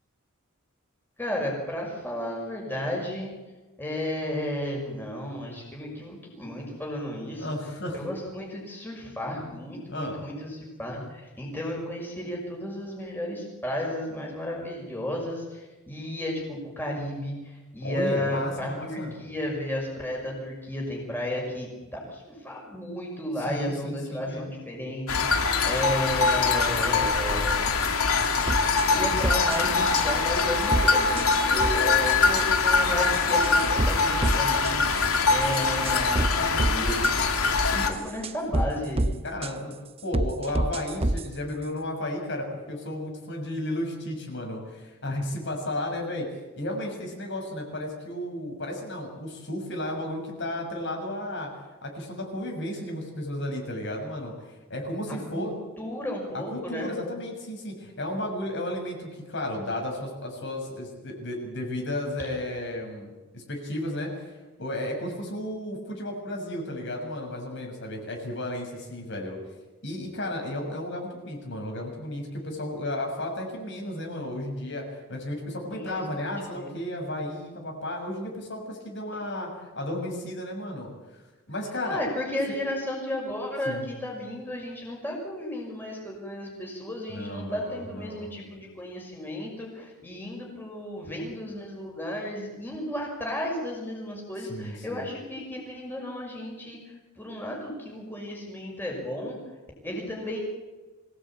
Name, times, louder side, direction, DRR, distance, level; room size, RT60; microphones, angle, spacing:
voice 1, 1.2-3.4 3.8-7.5 7.9-27.6 28.9-34.9 35.3-37.1 37.7-39.1 55.1-56.9 75.7-76.7 81.8-96.8 97.2-99.4 99.8-100.4, left 1 dB, 10° left, -2 dB, 6.0 m, -33 dB
voice 2, 7.4-8.0 9.9-10.2 17.8-19.1 23.4-24.5 39.2-39.7 40.0-46.3 46.6-51.5 51.8-54.3 54.7-55.5 56.5-64.1 64.6-69.4 69.8-80.9 81.5-82.0 83.6-83.9 87.1-88.2 94.5-95.1, left 1 dB, 55° left, 1 dB, 6.7 m, -33 dB
sound 1, 25.1-37.9, left 4 dB, 85° left, 2.5 m, -23 dB
sound 2, 28.5-28.9 29.2-29.6 29.9-30.0 30.7-30.9 31.2-31.8 32.1-32.4 32.8-34.0 34.2-34.4 34.6-35.0 35.4-36.8 37.0-37.1 37.6-38.7 39.0-39.1 39.4-39.5 40.1-41.2, right 1 dB, 25° right, 0.8 m, -27 dB
25.5 x 17.5 x 8.8 m, 1.2 s
head